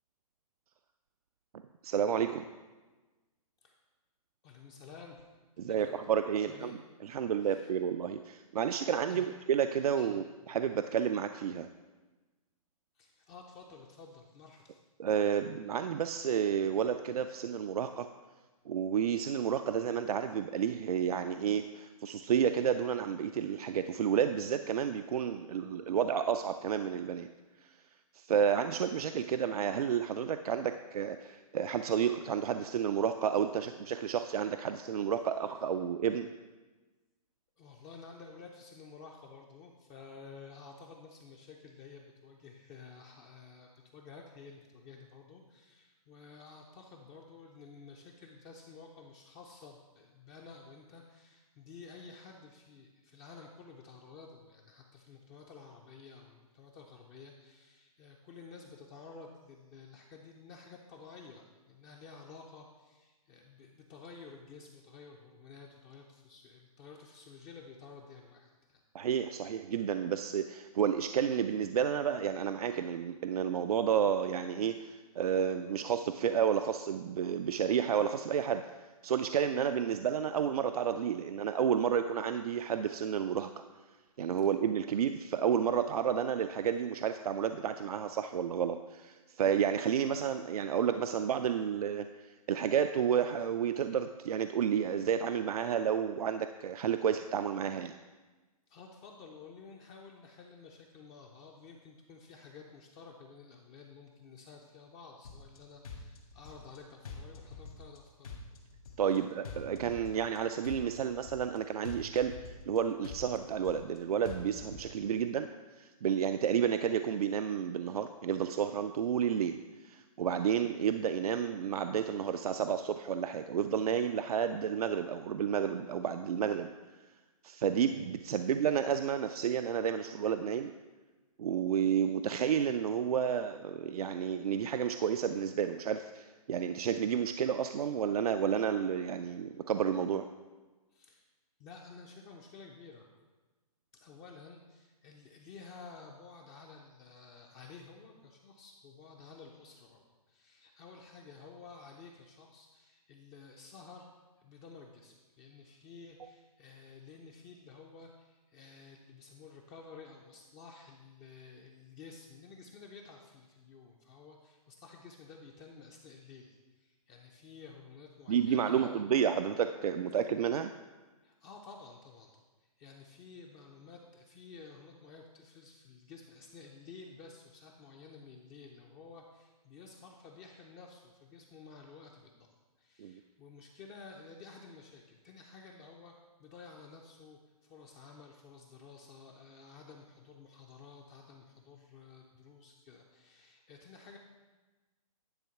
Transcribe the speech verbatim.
السلام عليكم. وعليكم السلام. إزيك، أخبارك إيه؟ عامل الحمد إيه؟ الحمد لله بخير والله. معلش كان عندي مشكلة كده وحابب أتكلم معاك فيها. آه، اتفضل، اتفضل، مرحبا. آآ عندي بس آه، ولد كده في سِن المراهقة، وسِن المراهقة ده زي ما أنت عارف بيبقى ليه يعني إيه، خصوصية كده دونًا عن بقية الحاجات، وفي الولاد بالذات كمان بيكون ال الوضع أصعب كمان من البنات. فعندي شوية مشاكل كده معاه، هل حضرتك عندك آآ حد صديقك عنده حد في سِن المراهقة أو أنت شك بشكل شخصي عندك حد في سِن المراهقة أخ أو ابن؟ والله أنا عندي أولاد في سن المراهقة برضه، فأعتقد نفس المشاكل اللي هي بتواجه ح بتواجهك هي اللي بتواجهني برضه، وأعتقد برضه إن المشاكل بتاعة سن المراهقة مش خاصة ب بأنا أو أنت، دي أي حد في في العالم كله بيتعرض له، يعني حتى في المجتمعات العربية أو المجتمعات الغربية، آآ كل الناس بتتعرض لل للحاجات دي لإنها حاجات طبيعية، لإنها ليها علاقة ب بتغيُّر الجسم وتغيُّر الهرمونات وتغيُّر الفسيو التغيُّرات الفسيولوجية اللي بيتعرّض ليها الواحد يعني. صحيح، صحيح جدًا، بس هو الإشكال إن بالنسبة لي أنا بقى يعني أنا معاك إن ال إن الموضوع ده يعني إيه، آآ مش خاص بفئة ولا خاص ب بشريحة ولا خاص بأي حد، بس هو الإشكال إن أنا بالنسبة لي أنا أول مرّة أتعرّض ليه، لإن أنا أول مرّة يكون عندي حد في سِن المراهقة، يعني هو الابن الكبير، فأول مرّة أتعرّض أنا للحاجات دي ومش عارف التعاملات بتاعتي معاها صح والّا غلط. فيعني خلّيني مثلًا يعني أقول لك مثلًا بعض ال الحاجات وح وتقدر ت يعني تقول لي إزاي أتعامل معاها لو عندك حَل كويس للتعامل معاها يعني. آه، اتفضل وقُل لي ونحاول نحل المشاكل مع بعض، ويمكن تكون في حاجات مشتركة بين الأولاد ممكن نساعد فيها بعض، سواء إن أنا أعرض عليك أفكاري وحضرتك تعرض أفكارك. طيب أ كان يعني على سبيل المثال مثلًا أنا كان عندي إشكال اللي هو ال السهر بتاع الولد، لإن الولد بيسهر بشكل كبير جدًا، بال يعني تقريبًا يكاد يكون بينام بالنهار، يعني يفضل سهران طول الليل، وبعدين يبدأ ينام مع بداية النهار الساعة سبعة ص والّا حاجة، ويفضل نايم لحد المغرب أو قرب المغرب أو بعد المغرب، فدي بتسبب لي أنا أزمة نفسيًا، أنا دايمًا أشوف الولد نايم ومتخيّل إن هو يعني إن دي حاجة مش كويسة بالنسبة له، مش عارف يعني أنت شايف إن دي مشكلة أصلًا والّا أنا والّا أنا اللي يعني مكبّر الموضوع؟ لأ، أنا شايفها مشكلة كبيرة. أولًا ال ليها بُعد على ال عليه هو كشخص، وبُعد على الأسرة برضه. أول حاجة هو عليه كشخص ال السهر بيدمّر الجسم، لإن في آآ لإن في اللي هو آآ اللي بيسموه الrecovery أو إصلاح ال الجسم، لإن جسمنا بيتعب في ال في اليوم، فهو إصلاح الجسم ده بيتم أثناء الليل، يعني في هرمونات دي دي معيّنة. معلومة طبية حضرتك متأكد منها؟ آه طبعًا، طبعًا، طبعًا. يعني في معلومات في هرمونات معيّنة بتفرز في الجسم أثناء الليل بس وفي ساعات معيّنة من الليل، لو هو بيسهر فبيحرم نَفْسه، فجسمه مع الوقت بيتدمّر. إمم. ومشكلة دي أحد المشاكل، تاني حاجة اللي هو بيضيّع على نَفْسه فرص عمل، فرص دراسة، آآ عدم حضور محاضرات، عدم حضور آه، دروس كده. آآ تاني حاجة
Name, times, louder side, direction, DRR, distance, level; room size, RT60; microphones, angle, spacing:
voice 1, 1.8-2.5 5.6-6.7 7.0-11.7 15.0-18.1 18.7-27.3 27.6-27.7 28.1-36.3 68.9-78.6 79.0-83.6 84.2-97.9 109.0-115.5 115.8-126.7 127.4-130.7 131.4-140.3 168.3-170.7 183.0-183.2, right 8 dB, 75° right, 9 dB, 0.4 m, -31 dB
voice 2, 4.4-5.3 5.6-5.9 6.3-6.8 7.1-7.7 9.1-9.3 10.0-10.2 12.9-14.8 35.4-35.7 37.6-68.8 98.7-108.4 109.1-109.3 140.9-141.3 141.6-143.1 143.9-154.1 154.4-169.1 171.2-172.4 172.8-194.2, left 5 dB, 15° left, 1 dB, 0.4 m, -52 dB
sound 1, 105.2-105.6 105.8-106.8 107.0-108.0 108.2-109.2 109.4-110.4 110.6-111.6 111.8-112.8 113.0-114.0 114.2-114.8, left 5 dB, 70° left, 1.8 m, -46 dB
10.5 x 3.5 x 5.7 m, 1.2 s
hypercardioid pair, 150°, 19 cm